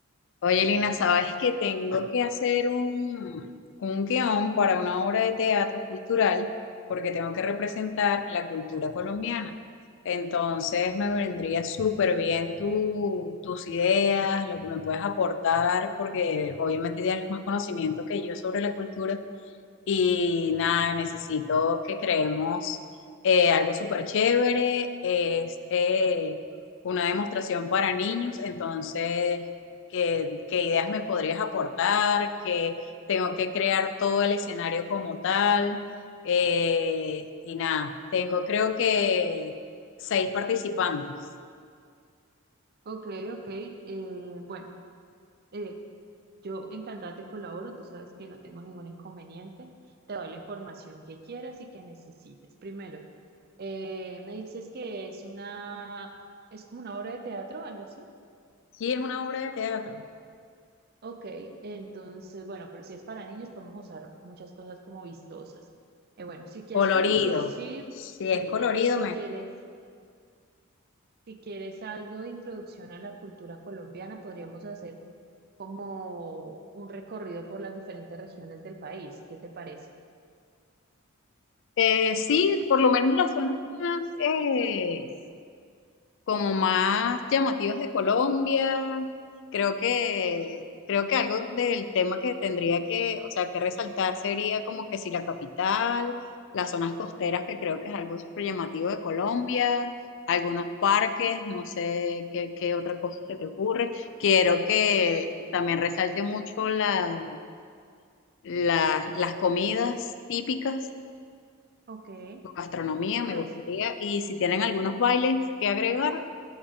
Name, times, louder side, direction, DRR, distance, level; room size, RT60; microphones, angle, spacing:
voice 1, 0.4-3.5 3.8-6.5 6.9-9.5 10.0-19.2 19.9-22.8 23.2-26.4 26.8-29.5 29.9-32.8 33.1-35.8 36.2-39.5 40.0-41.2 58.8-60.0 66.7-67.5 68.2-69.1 81.8-85.1 86.3-89.1 89.5-90.6 90.9-96.2 96.5-99.9 100.3-107.4 108.4-110.9 112.6-116.2, left 5 dB, 60° left, 11 dB, 0.4 m, -26 dB
voice 2, 42.8-44.7 45.5-45.8 46.4-49.7 50.1-52.4 52.6-53.0 53.6-56.1 56.5-58.1 61.0-65.6 66.2-67.8 68.3-68.6 68.9-69.5 71.3-75.0 75.6-79.8 90.2-90.3 111.9-112.4 113.3-113.5, right 3 dB, 45° right, 5 dB, 0.5 m, -40 dB
8.7 x 7.1 x 3.7 m, 2.2 s
head